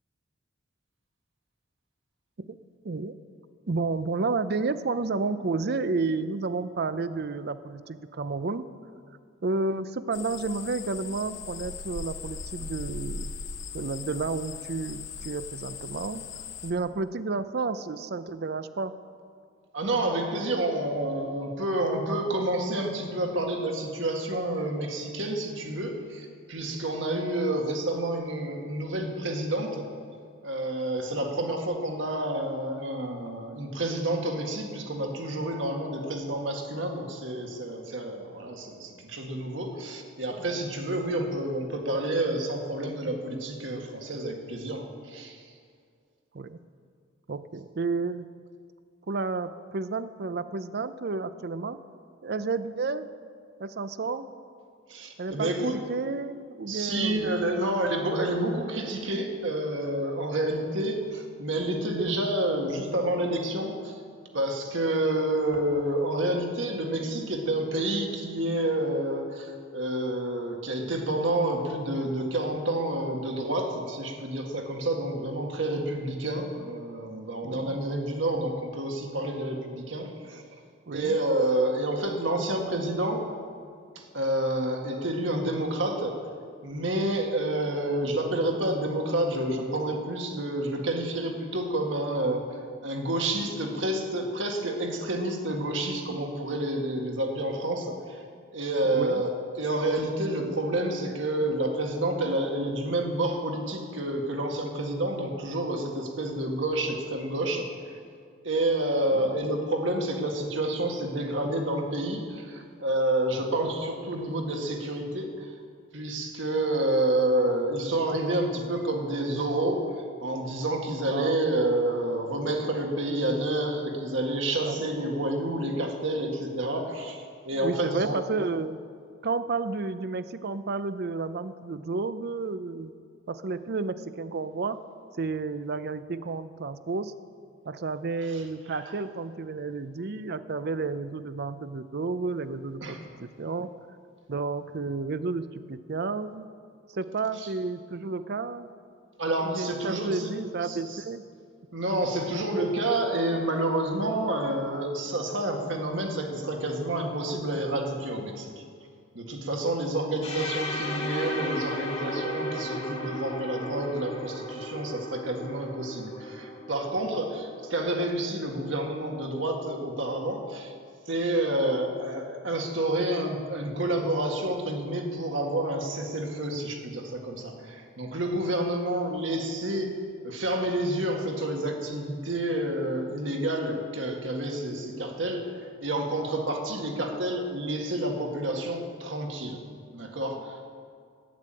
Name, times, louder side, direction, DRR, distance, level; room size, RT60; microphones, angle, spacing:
voice 1, 2.8-3.2 3.7-8.7 9.4-13.3 13.7-16.2 16.6-18.9 46.3-46.6 47.3-48.3 49.1-51.8 52.2-53.1 53.6-54.3 55.2-57.3 77.4-77.8 80.9-81.2 98.9-99.2 109.1-109.4 121.1-121.4 124.6-124.8 125.7-125.8 127.5-128.8 129.2-132.9 133.3-134.8 135.2-137.1 137.7-143.7 144.3-146.5 146.9-148.7 149.4-151.2, right 4 dB, 55° right, 13 dB, 0.6 m, -31 dB
sound 1, 10.1-16.7, left 5 dB, 65° left, 1.1 m, -39 dB
voice 2, 19.7-29.8 30.4-45.5 54.9-55.8 56.7-64.0 64.3-80.4 80.9-83.3 83.9-86.1 86.6-98.2 98.5-107.7 108.4-115.6 115.9-119.8 120.2-128.2 138.3-138.4 138.9-139.0 142.8-143.0 147.4-147.5 149.2-150.3 150.6-151.0 151.7-158.6 159.1-170.7 171.1-179.9 180.2-185.5 185.8-189.6 189.9-190.7, right 1 dB, 75° right, 2 dB, 1.9 m, -29 dB
sound 2, 160.2-168.0, left 1 dB, 30° left, 1.6 m, -35 dB
11.0 x 9.3 x 8.8 m, 2.2 s
head